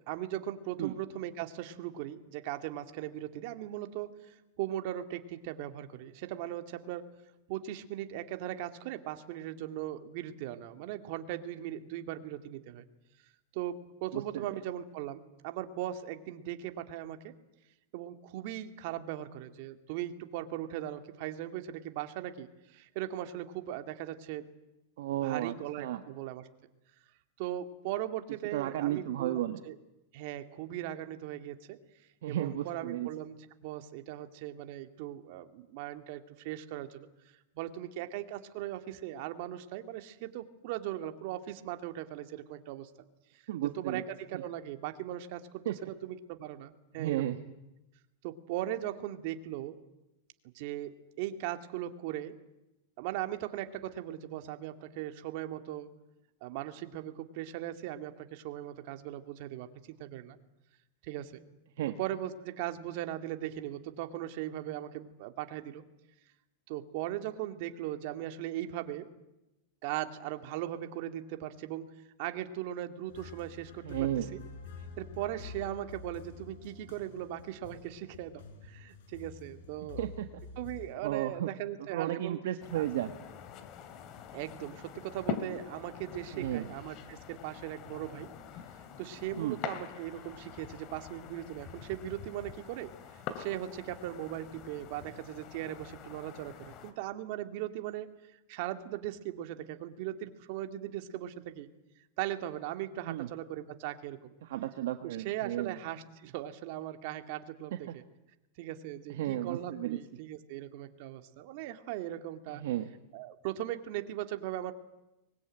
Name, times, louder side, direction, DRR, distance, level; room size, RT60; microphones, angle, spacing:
voice 1, 0.1-7.1 7.5-12.9 13.5-17.3 17.9-24.5 25.2-26.4 27.4-29.4 29.7-29.8 30.1-31.8 32.3-33.4 33.6-37.1 37.6-42.9 43.8-47.2 48.2-49.8 50.5-52.3 53.0-55.9 56.4-60.4 61.0-61.4 62.0-65.8 66.7-69.1 69.8-71.9 72.2-74.4 75.0-80.1 80.6-82.4 82.8-82.9 84.3-88.3 89.0-98.2 98.5-101.7 102.2-104.3 105.2-107.9 108.6-112.6 113.1-114.7, right 12 dB, 60° right, 7 dB, 2.2 m, -39 dB
voice 2, 14.1-14.4 25.0-26.0 28.5-29.6 32.2-33.1 43.5-44.0 44.3-44.4 45.6-45.9 47.0-47.4 61.8-61.9 73.8-74.3 80.0-80.4 81.0-81.5 81.8-83.1 86.3-86.7 89.4-89.6 103.1-103.3 104.4-105.8 107.9-108.0 109.1-110.0 112.5-112.9, right 13 dB, 75° right, 7 dB, 1.4 m, -33 dB
sound 1, 73.1-80.9, left 5 dB, 70° left, 5.6 m, -48 dB
sound 2, 82.6-96.9, left 7 dB, 40° left, 2.9 m, -45 dB
23.5 x 21.0 x 9.1 m, 0.93 s
hypercardioid pair, 125°, 0 cm